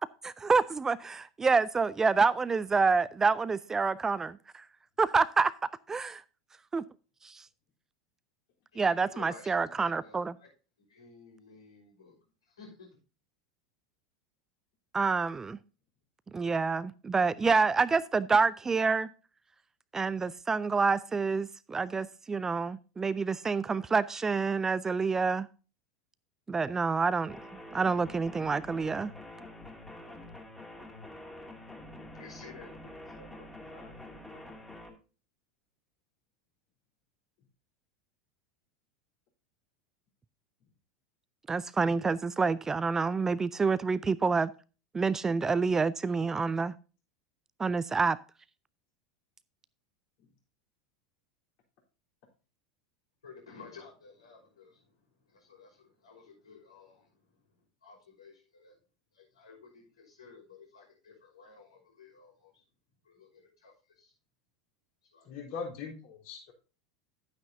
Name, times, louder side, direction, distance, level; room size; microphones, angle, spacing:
voice 1, 0.2-4.6 5.0-5.5 5.9-6.2 6.7-6.8 7.2-7.4 8.8-10.3 14.9-15.6 16.3-19.1 19.9-25.5 26.5-27.4 27.7-29.1 41.5-44.5 44.9-46.7 47.6-48.2, right 4 dB, 15° right, 0.4 m, -27 dB
voice 2, 8.7-10.5 10.9-12.2 12.5-12.9 32.2-33.5 33.7-34.4 53.2-54.9 55.3-57.3 57.8-58.8 59.1-62.6 63.0-64.1 65.1-65.3, left 5 dB, 75° left, 5.5 m, -54 dB
sound 1, 27.3-34.9, left 1 dB, 5° left, 2.3 m, -47 dB
voice 3, 65.2-66.5, left 5 dB, 50° left, 3.8 m, -40 dB
11.0 x 9.4 x 2.8 m
figure-of-eight pair, 80°, 3 cm